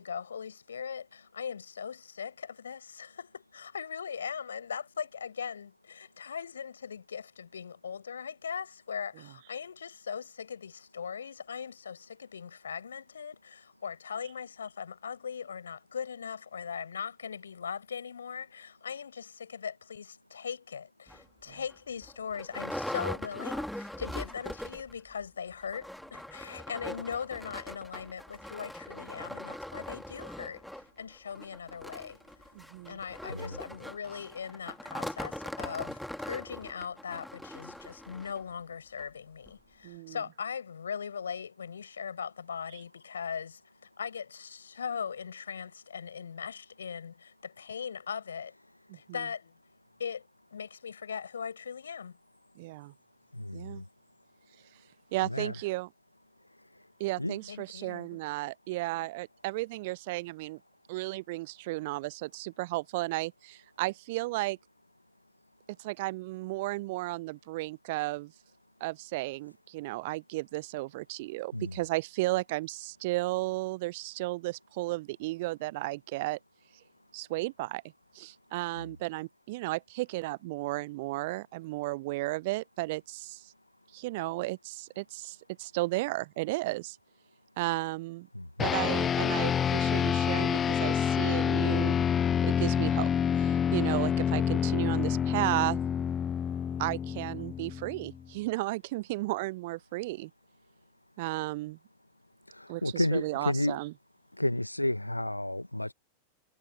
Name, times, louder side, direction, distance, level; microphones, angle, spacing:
voice 1, 0.0-32.2 32.8-48.5 48.9-49.5 50.0-50.2 50.5-52.2 57.5-58.2, left 7 dB, 70° left, 4.9 m, -40 dB
sound 1, 21.1-21.2 21.7-21.8 22.0-25.0 25.2-25.3 25.6-38.4 39.0-39.1 39.5-39.6, left 1 dB, ahead, 3.3 m, -41 dB
voice 2, 32.5-33.0 39.8-40.2 49.1-49.2 52.6-52.9 53.5-53.8 55.1-55.9 57.0-60.6 60.9-64.6 65.8-68.3 68.8-76.4 77.1-77.8 78.1-83.5 83.9-87.0 87.6-88.3 88.6-92.1 92.4-93.1 93.4-95.8 96.8-100.3 101.2-101.8 102.7-103.9, right 20 dB, 50° right, 0.7 m, -34 dB
voice 3, 53.3-53.9 55.2-55.5 56.6-56.9 57.2-57.4 71.5-71.8 88.3-88.7 96.5-96.6 102.5-103.8 104.3-105.9, left 1 dB, 85° left, 1.4 m, -32 dB
sound 2, 88.6-98.2, left 8 dB, 25° left, 0.4 m, -28 dB
figure-of-eight pair, 90°, 0 cm